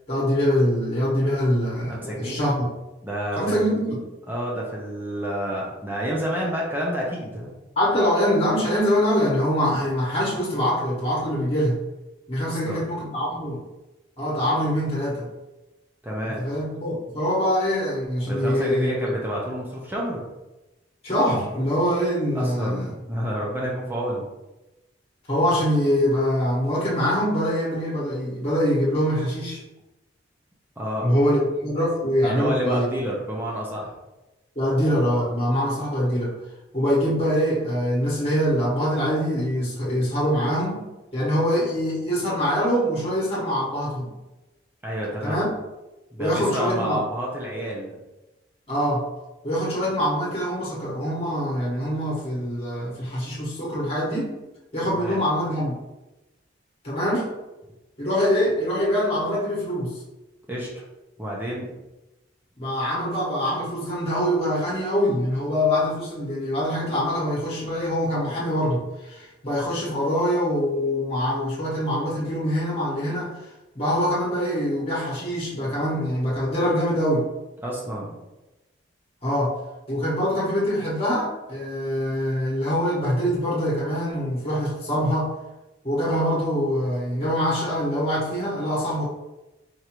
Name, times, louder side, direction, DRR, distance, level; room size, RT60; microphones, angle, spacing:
voice 1, 0.1-2.7 3.3-4.0 7.8-11.8 12.3-13.6 14.2-15.3 16.4-19.1 21.0-22.9 25.3-29.6 31.0-32.8 34.5-36.3 36.7-40.8 41.1-44.1 45.2-45.5 46.2-47.0 48.7-49.0 49.4-54.3 54.7-55.8 56.8-57.3 58.0-59.9 62.6-73.3 73.7-77.3 79.2-79.5 79.9-85.3 85.8-89.0, equal, 30° left, -6 dB, 1.2 m, -24 dB
voice 2, 1.9-2.4 3.0-3.8 4.3-7.5 12.5-12.8 16.0-16.4 18.3-20.2 22.3-24.3 30.8-31.1 32.2-33.9 44.8-45.4 46.1-48.0 54.9-55.2 60.5-60.8 61.2-61.7 77.6-78.2, equal, 10° right, -4 dB, 0.6 m, -29 dB
4.7 x 2.7 x 2.9 m, 1.0 s
head